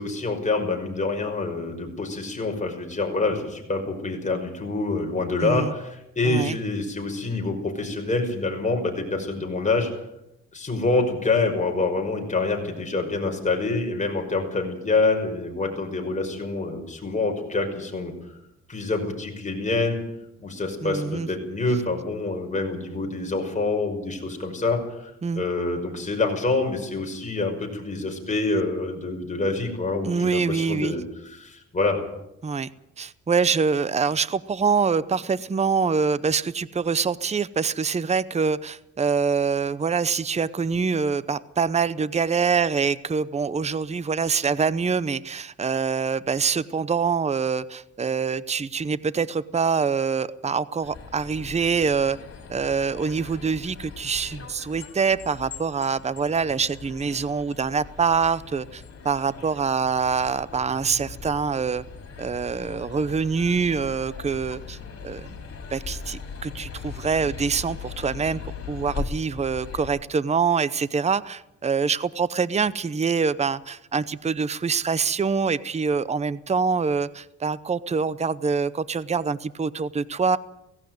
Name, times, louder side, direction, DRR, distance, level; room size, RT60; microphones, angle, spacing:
voice 1, 0.0-9.9 10.5-18.1 18.7-20.0 20.4-25.1 25.4-32.0, left 3 dB, 25° left, 2 dB, 5.6 m, -26 dB
voice 2, 5.4-5.7 6.2-6.6 20.8-21.3 25.2-25.4 30.0-30.9 32.4-32.7 33.0-52.2 52.5-61.8 62.2-65.3 65.7-68.4 68.7-80.4, right 5 dB, 20° right, 17 dB, 0.7 m, -25 dB
sound 1, 50.8-69.9, left 6 dB, 50° left, 5.5 m, -40 dB
17.5 x 17.0 x 9.3 m, 0.86 s
cardioid pair, 105°, 30 cm